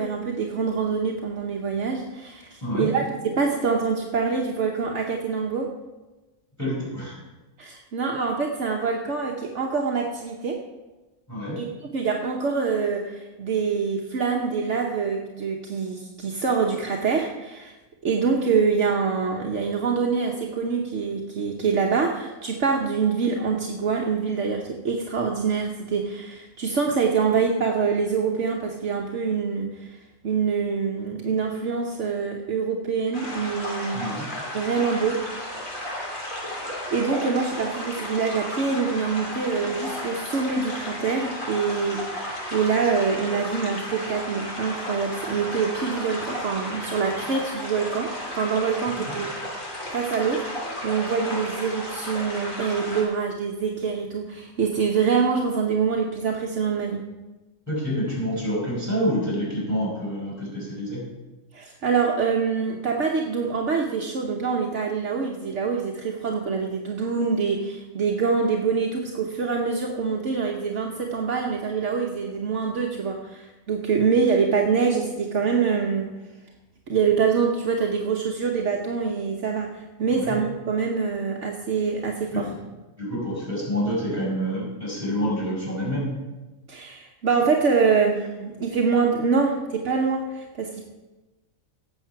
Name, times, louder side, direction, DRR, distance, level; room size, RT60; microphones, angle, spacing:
voice 1, 0.0-2.5 2.8-5.7 7.6-10.6 11.6-11.7 11.9-17.7 18.0-29.7 30.2-34.0 34.5-35.2 36.9-42.0 42.5-49.3 49.9-50.5 50.8-57.0 61.5-76.1 76.9-82.5 86.7-90.8, right 5 dB, 65° right, 1 dB, 1.3 m, -25 dB
voice 2, 6.6-7.2 11.3-11.6 33.9-34.3 49.0-49.1 57.7-61.1 80.1-80.4 82.3-82.6 83.0-86.1, equal, 10° right, -6 dB, 5.4 m, -27 dB
sound 1, 33.1-53.0, left 1 dB, 85° left, 3.5 m, -34 dB
17.5 x 7.4 x 5.8 m, 1.1 s
omnidirectional pair, 1.4 m